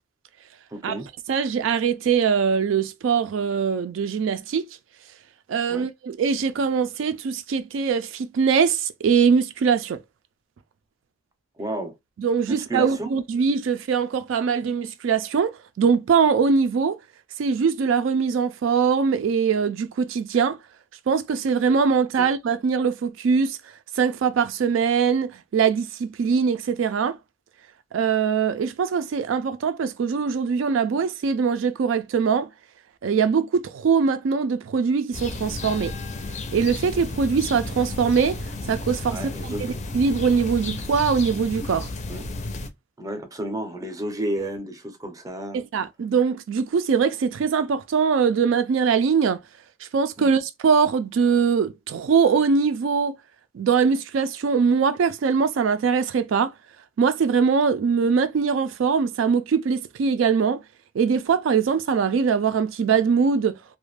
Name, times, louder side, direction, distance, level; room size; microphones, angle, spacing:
voice 1, 0.7-1.1 5.7-5.9 11.6-11.9 12.5-13.1 22.2-22.3 39.1-39.8 42.1-42.3 43.0-45.6 50.2-50.3, right 1 dB, 20° right, 0.5 m, -32 dB
voice 2, 1.3-4.7 5.5-10.0 12.2-17.0 17.4-20.6 21.1-23.6 23.9-27.2 27.9-32.5 33.0-35.9 36.5-38.4 38.7-41.9 45.5-49.4 49.8-53.2 53.5-56.5 57.0-60.6 60.9-63.6, right 6 dB, 80° right, 0.3 m, -22 dB
sound 1, 35.1-42.7, left 2 dB, 35° left, 0.4 m, -33 dB
2.4 x 2.1 x 3.2 m
head